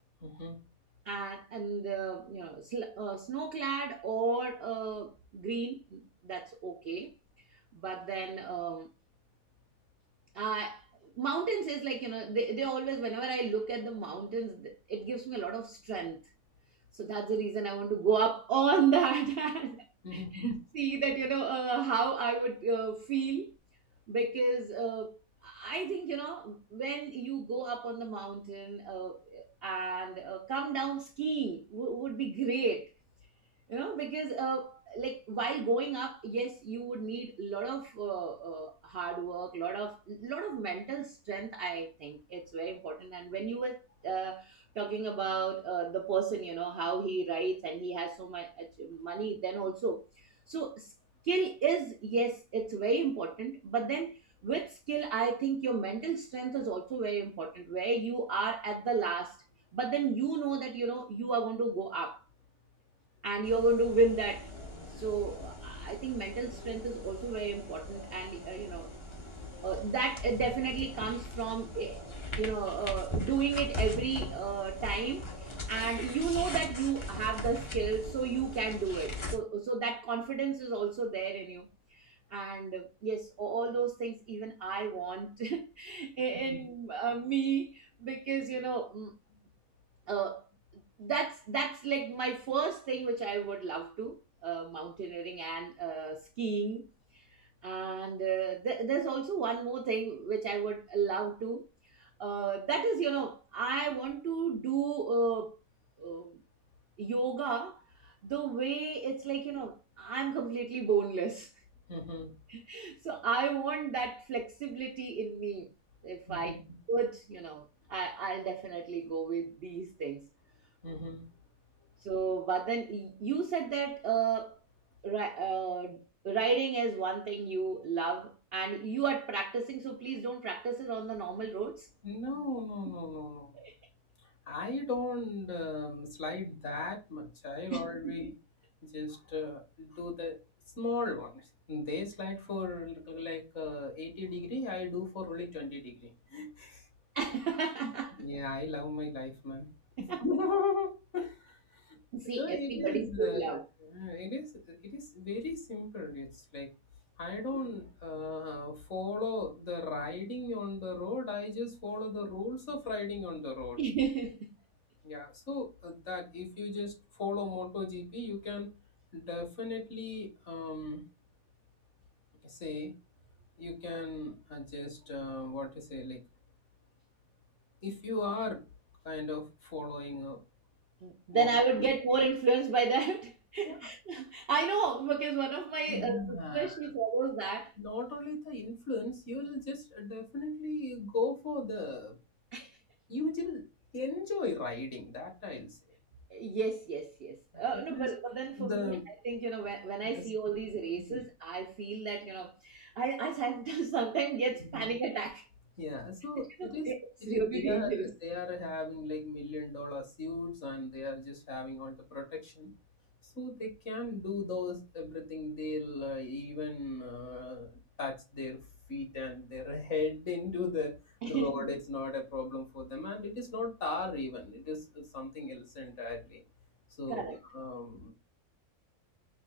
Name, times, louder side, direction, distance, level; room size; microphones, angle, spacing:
voice 1, 0.2-0.6 20.0-20.6 86.5-86.6 89.3-89.4 111.9-112.3 116.3-116.6 120.8-121.2 132.0-133.5 134.5-138.3 138.8-140.4 140.8-146.8 148.2-149.7 150.2-152.0 152.3-156.3 156.5-156.7 157.2-163.8 165.0-168.7 169.1-171.0 172.4-172.9 173.6-176.2 177.8-178.6 179.0-180.4 181.3-181.5 183.6-183.9 185.9-186.8 187.8-192.2 193.1-193.6 193.9-195.8 197.5-197.6 197.9-198.1 198.6-199.0 201.1-201.2 204.6-204.9 205.8-206.9 207.2-212.7 213.2-218.6 218.9-220.9 221.2-226.4 227.0-228.1, left 3 dB, 55° left, 1.5 m, -37 dB
voice 2, 1.1-7.1 7.8-8.9 10.3-10.8 11.2-16.2 16.9-19.8 20.1-20.5 20.7-23.5 24.1-32.9 33.7-50.9 51.2-59.4 59.7-62.2 63.2-64.5 64.9-68.9 69.6-72.0 72.4-89.1 90.1-90.4 91.0-96.8 97.1-97.2 97.6-101.7 101.9-105.6 106.0-106.4 107.0-111.5 112.5-115.7 116.0-116.6 116.9-117.6 117.9-120.2 122.0-124.6 125.0-131.9 133.5-133.7 137.7-138.2 147.1-148.1 150.0-150.2 152.1-153.6 163.8-164.5 181.0-187.7 192.5-192.8 196.3-199.0 199.2-205.5 206.6-207.0 207.3-208.1 221.2-221.7 227.1-227.4, right 5 dB, 75° right, 0.5 m, -33 dB
sound 1, 63.4-79.4, left 1 dB, 35° left, 0.5 m, -40 dB
5.9 x 2.2 x 2.2 m
omnidirectional pair, 1.6 m